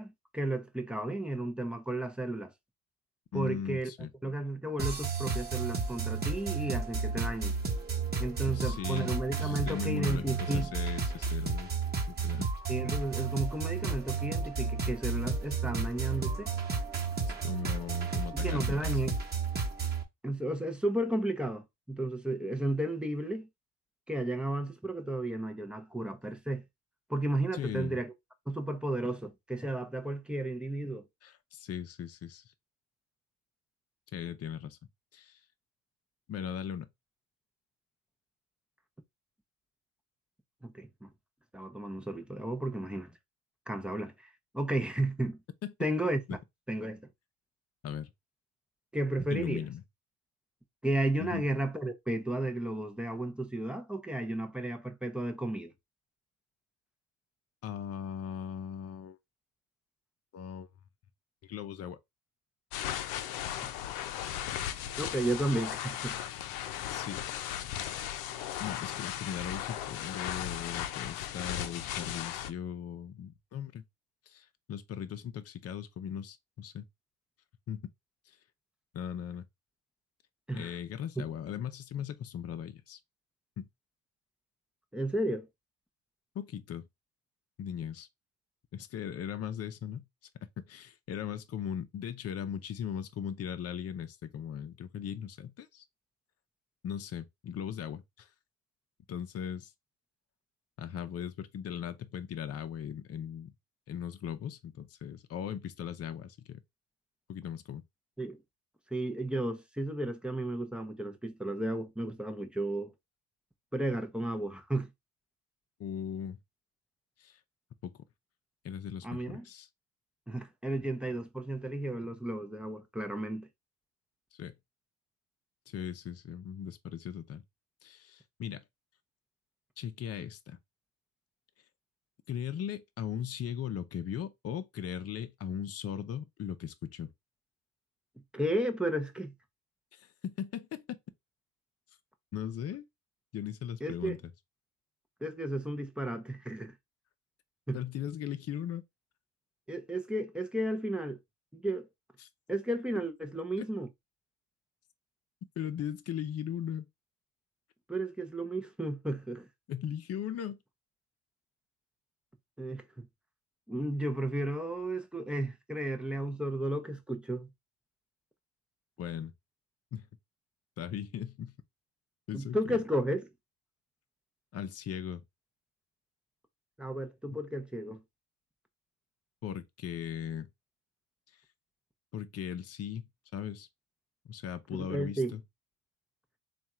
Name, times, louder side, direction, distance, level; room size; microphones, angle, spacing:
voice 1, 0.0-2.5 3.3-3.9 4.2-7.5 8.2-10.7 12.7-16.5 18.3-19.2 20.2-23.5 24.1-26.6 27.1-28.1 28.5-31.0 40.6-41.1 41.5-43.1 43.7-44.3 44.5-45.4 45.8-46.2 46.7-47.1 48.9-49.6 50.8-55.7 65.0-66.2 80.5-80.8 81.2-81.3 84.9-85.5 108.2-108.4 108.9-112.9 113.7-114.9 119.0-119.4 120.3-123.5 138.3-139.3 143.8-144.2 145.2-146.7 147.7-147.8 149.7-151.2 151.5-151.9 152.5-153.9 157.9-159.5 162.6-163.1 163.7-167.5 172.3-173.3 176.8-178.0 184.7-185.4, right 1 dB, 5° right, 0.7 m, -33 dB
voice 2, 3.3-4.1 8.5-9.1 9.4-11.7 12.1-12.5 17.4-18.9 27.5-28.0 31.2-32.4 34.1-34.8 35.1-35.4 36.3-36.9 45.6-45.7 46.3-46.4 47.8-48.1 49.3-49.8 51.2-51.4 57.6-59.2 60.3-60.7 61.4-62.0 66.9-67.2 68.6-73.8 74.3-76.9 77.7-77.8 78.9-79.4 80.5-83.0 83.6-83.7 86.3-86.8 87.6-88.1 88.7-90.1 90.6-95.8 96.8-98.3 99.1-99.7 100.8-103.5 103.9-106.6 107.3-107.8 115.8-116.4 117.2-117.3 117.8-117.9 118.6-119.7 124.3-124.6 125.7-127.4 127.8-128.6 129.8-130.6 132.3-137.1 139.9-141.0 142.3-142.9 143.3-144.2 147.7-148.8 152.2-152.3 155.6-156.9 159.7-160.6 169.0-169.3 169.9-170.1 170.8-171.5 172.3-172.8 174.5-175.2 179.4-180.5 182.1-183.7 184.3-185.4, left 9 dB, 40° left, 0.7 m, -38 dB
sound 1, 4.8-20.0, right 4 dB, 25° right, 1.2 m, -32 dB
sound 2, 62.7-72.5, left 11 dB, 80° left, 0.7 m, -37 dB
3.5 x 2.5 x 4.3 m
cardioid pair, 115°, 36 cm